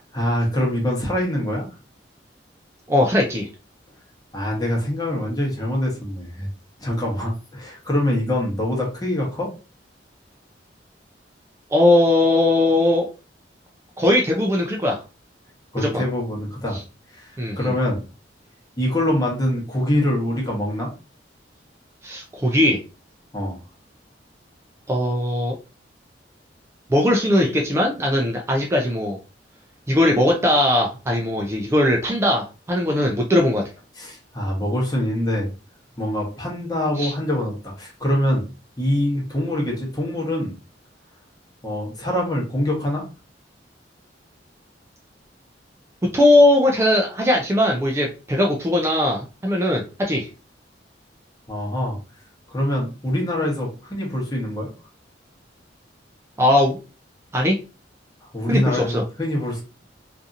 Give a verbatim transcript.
아, 그럼 이건 살아있는 거야? 어, 살아있지. 아, 내가 생각을 완전히 잘못했었네. 잠깐만. 그러면 이건 너보다 크기가 커? 어, 거의 대부분은 클 거야. 거의 무조건. 대부분은 크다. 음, 음. 그러면 이걸로 만든 고기를 우리가 먹나? 고기, 어. 어, 먹을 수는 있겠지만 나는 아직까지 뭐 이거를 먹었다, 아니 뭐 이제 이거를 판다 하는 거는 못 들어본 것 같아. 아, 먹을 수는 있는데 뭔가 판다고 한 적은 없다. 그러면 이 동물이겠지? 동물은 어, 사람을 공격하나? 보통은 잘 하지 않지만 뭐 이제 배가 고프거나 하면은 하지. 아하. 그러면 우리나라에서 흔히 볼 수 있는 거야? 아, 아니? 흔히 볼 수 우리나라에서 없어. 흔히 볼 수,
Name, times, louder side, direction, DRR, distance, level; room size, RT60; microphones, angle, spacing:
voice 1, 0.0-1.7 4.3-6.5 6.8-9.5 15.7-16.8 17.1-18.0 18.8-20.9 23.3-23.6 34.0-35.5 36.0-38.5 38.8-40.5 41.6-43.0 51.5-52.0 52.5-54.7 58.3-59.6, left 1 dB, 20° left, -2 dB, 0.9 m, -24 dB
voice 2, 2.9-3.5 11.7-13.1 14.0-15.0 15.8-16.0 16.7-16.8 17.4-17.7 22.0-22.8 24.9-25.5 26.9-29.2 29.9-33.6 37.0-37.1 46.1-50.3 56.4-56.8 57.3-57.6 58.5-59.0, left 1 dB, 15° right, 0 dB, 0.3 m, -19 dB
2.7 x 2.5 x 2.4 m, 0.32 s
head